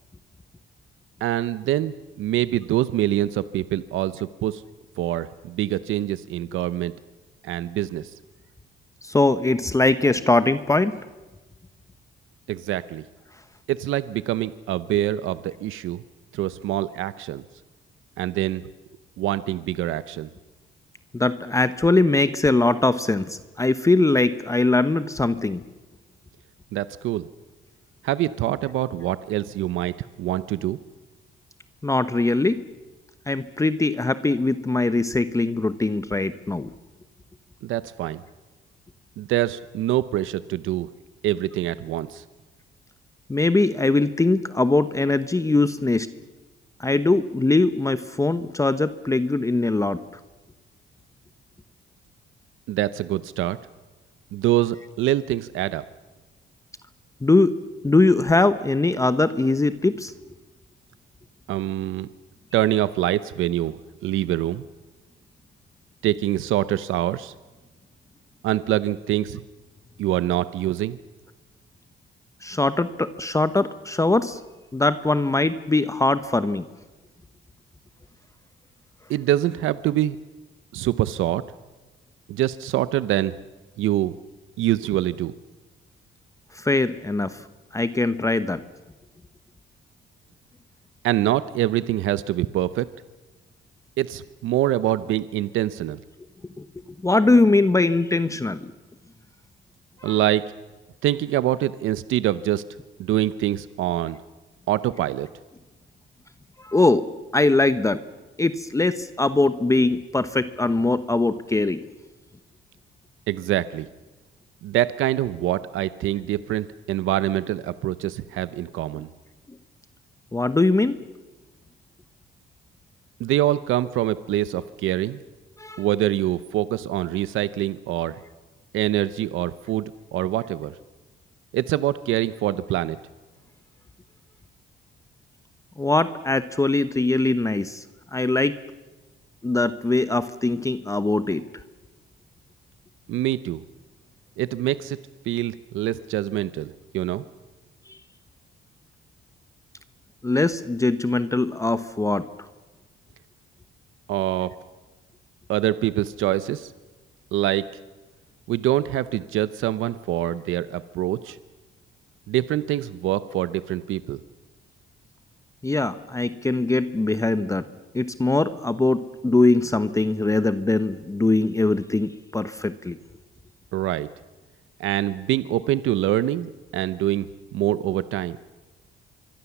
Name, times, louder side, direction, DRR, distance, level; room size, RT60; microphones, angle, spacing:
voice 1, 1.2-4.6 5.0-6.9 7.4-8.1 12.5-13.0 13.7-16.0 16.3-17.4 18.2-18.6 19.2-20.3 26.7-27.3 28.0-30.8 37.6-38.2 39.2-40.9 41.2-42.2 52.7-53.6 54.3-55.8 61.5-62.1 62.5-63.8 64.0-64.6 66.0-67.3 68.4-69.4 70.0-71.0 79.1-80.2 80.7-81.4 82.3-83.4 83.8-84.1 84.6-85.3 91.0-92.9 94.0-96.0 100.0-100.5 101.0-102.6 103.0-104.2 104.7-105.3 113.3-113.9 114.6-119.1 123.2-125.2 125.8-128.2 128.7-130.7 131.5-133.0 143.1-143.6 144.4-145.0 145.3-147.2 154.1-154.5 155.5-156.7 157.3-157.7 158.5-161.4 162.3-164.2 173.7-174.1 174.8-177.3 177.5-178.4, right 13 dB, 85° right, 15 dB, 0.7 m, -25 dB
voice 2, 9.0-11.0 21.1-25.6 31.8-32.6 33.3-36.7 43.3-46.1 46.8-50.0 57.2-57.6 57.8-60.1 72.4-74.4 74.7-76.7 86.5-87.4 87.7-88.6 96.6-96.7 97.0-98.7 100.0-100.2 106.6-107.1 107.3-108.0 108.4-111.8 120.3-121.0 125.6-125.8 135.8-137.8 138.1-138.6 139.4-141.4 147.9-148.0 150.2-152.3 165.6-167.6 167.9-173.0, left 2 dB, 15° left, 12 dB, 0.9 m, -21 dB
25.5 x 24.0 x 7.2 m, 1.2 s
cardioid pair, 90°, 20 cm